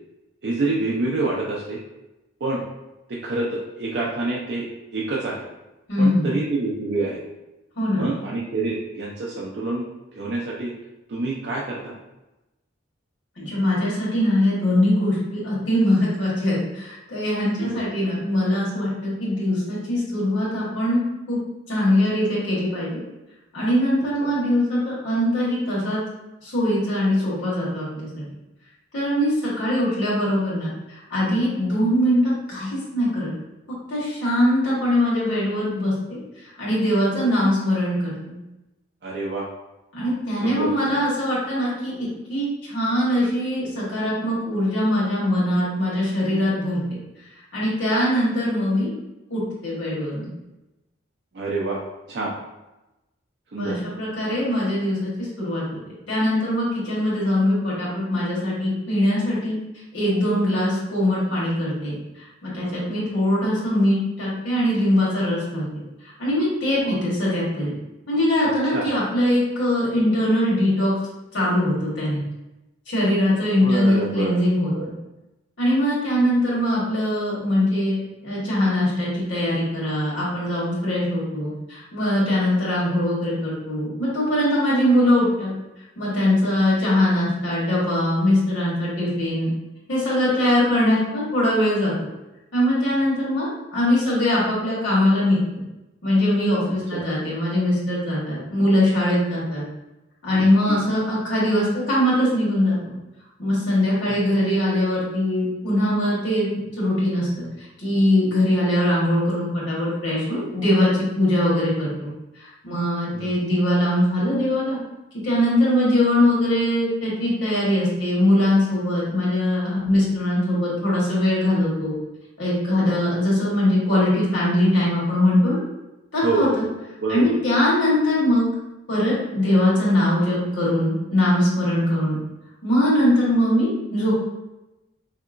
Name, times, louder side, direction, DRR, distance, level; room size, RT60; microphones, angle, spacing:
voice 1, 0.4-1.8 2.4-2.6 3.1-4.7 4.9-5.4 6.0-7.2 7.9-9.8 10.1-10.7 11.1-12.0 17.6-17.9 24.2-24.3 39.0-39.5 40.4-41.0 51.3-51.8 52.1-52.3 53.5-53.8 54.3-54.4 66.7-67.0 68.4-68.9 73.6-74.4 74.7-74.9 96.9-97.0 100.3-100.8 104.1-104.2 113.1-113.2 126.2-126.6 127.0-127.4, right 3 dB, 55° right, -4 dB, 0.4 m, -27 dB
voice 2, 5.9-6.3 7.8-8.0 13.4-21.0 21.3-21.4 21.7-23.0 23.5-26.0 26.4-28.1 28.9-30.7 31.1-33.3 33.9-36.2 36.6-38.3 39.9-46.8 47.5-48.9 49.3-50.3 53.6-55.1 55.4-55.8 56.1-59.6 59.9-65.7 66.2-67.7 68.1-70.9 71.3-72.2 72.9-74.7 75.6-85.5 86.0-89.5 89.9-91.9 92.5-95.6 96.0-99.6 100.2-102.7 103.4-106.5 106.8-107.4 107.8-110.9 111.2-111.9 112.3-114.8 115.2-121.9 122.4-125.6 126.1-126.6 127.1-128.5 128.9-132.2 132.6-134.1, left 1 dB, 60° left, -7 dB, 1.3 m, -21 dB
3.4 x 2.8 x 2.4 m, 0.99 s
head